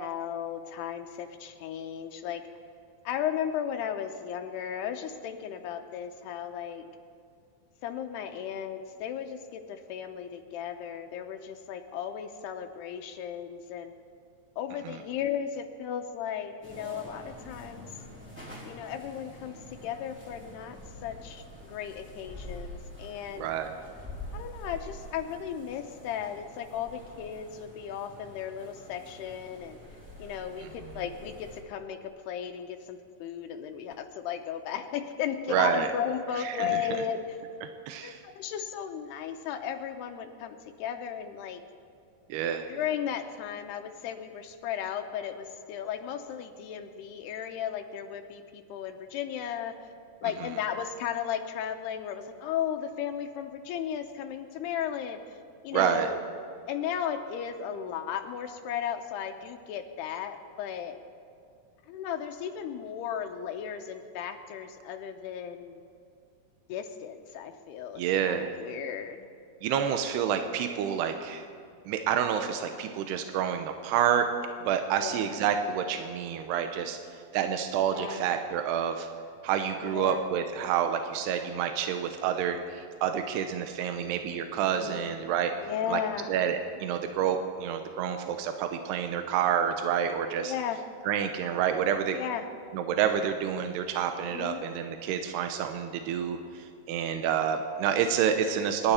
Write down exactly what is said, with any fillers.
how times have changed. Like, I remember when I was younger, I was just thinking about this, how, like, some of my aunts, they would just get the family together. There were just, like, always celebrations. And over the Mm-hmm. years, it feels like, you know, a lot of times, you know, everyone comes together for not such great occasions. And Right. I don't know. I just, I really miss that. It's like all the kids would be off in their little section, and you know, we could like we get to come make a plate and get some food, and then we have to like go back and get all the Right. grown folk way. And it's just so nice how everyone would come together, and like Yeah. during that time, I would say we were spread out, but it was still like mostly D M V area. Like there would be people in Virginia, like, and that hmm was kind of like traveling where it was like, oh, the family from Virginia is coming to Maryland, you know. Right. And now it is a lot more spread out, so I do get that. But I don't know, there's even more layers and factors other than distance, I feel. It's kind of Yeah. weird. You'd almost feel like people like ma- I don't know if it's like people just growing apart, but I see exactly Yeah. what you mean, right? Just that nostalgic factor of how you grew up Yeah. with how, like you said, you might chill with other other kids in the family, maybe your cousins, right? And like you Yeah. said, you know, the grow, you know, the grown folks are probably playing their cards, right? Or just Yeah. drinking, right? Whatever they, Yeah. you know, whatever they're doing, they're chopping it up, Mhm. and then the kids find something to do. And uh, now it's a it's a nostalgic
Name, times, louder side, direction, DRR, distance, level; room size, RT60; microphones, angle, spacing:
voice 1, 0.0-2.4 3.1-6.8 7.8-13.9 14.6-17.9 18.6-23.5 24.3-29.8 30.2-37.4 38.0-41.6 42.7-49.8 50.2-55.2 55.6-56.2 56.7-61.0 61.9-65.8 66.7-69.3 75.0-75.4 77.9-78.2 79.8-80.2 84.8-85.2 85.6-86.3 90.4-90.8 92.1-92.5 94.3-94.6, left 9 dB, 85° left, 5 dB, 2.9 m, -35 dB
sound 1, 16.6-31.6, left 1 dB, 5° right, 2.1 m, -46 dB
voice 2, 23.4-23.7 35.5-35.9 36.4-36.8 37.6-38.2 42.3-42.7 50.4-50.5 55.7-56.1 68.0-68.5 69.6-71.4 71.9-74.3 74.6-79.1 79.4-85.5 85.9-86.0 86.3-90.5 91.0-92.2 92.7-98.9, right 8 dB, 85° right, 6 dB, 2.9 m, -28 dB
26.5 x 11.5 x 4.3 m, 2.5 s
omnidirectional pair, 4.6 m